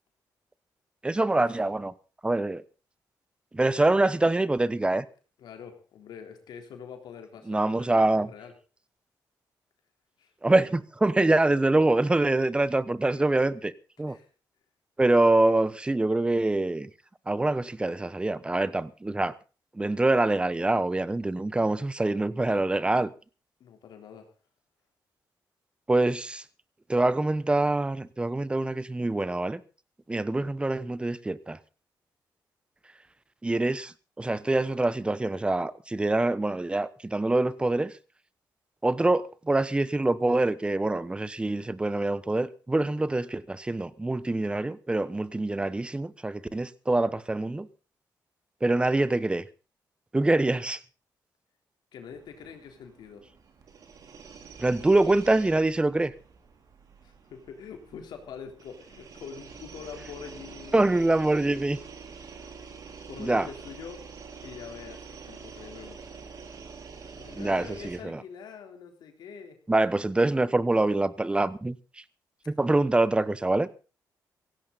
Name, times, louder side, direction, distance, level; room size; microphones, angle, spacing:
voice 1, 1.0-1.9 2.2-2.6 3.5-5.0 7.5-8.3 10.4-13.7 14.0-14.2 15.0-16.9 17.3-19.3 19.7-23.1 25.9-26.4 26.9-29.6 30.1-31.6 33.4-37.9 38.8-47.7 48.6-49.4 50.1-50.8 54.6-56.1 60.7-61.8 63.2-63.5 67.3-68.2 69.7-71.8 72.5-73.7, right 2 dB, 15° right, 1.0 m, -25 dB
voice 2, 5.4-7.9 8.2-8.5 10.2-10.3 14.1-14.3 23.6-24.3 51.9-53.2 57.0-61.1 63.1-64.0 64.4-66.0 67.1-69.6, left 7 dB, 85° left, 3.7 m, -44 dB
building work, 52.1-68.0, right 5 dB, 60° right, 3.2 m, -46 dB
17.0 x 16.0 x 4.1 m
cardioid pair, 115°, 7 cm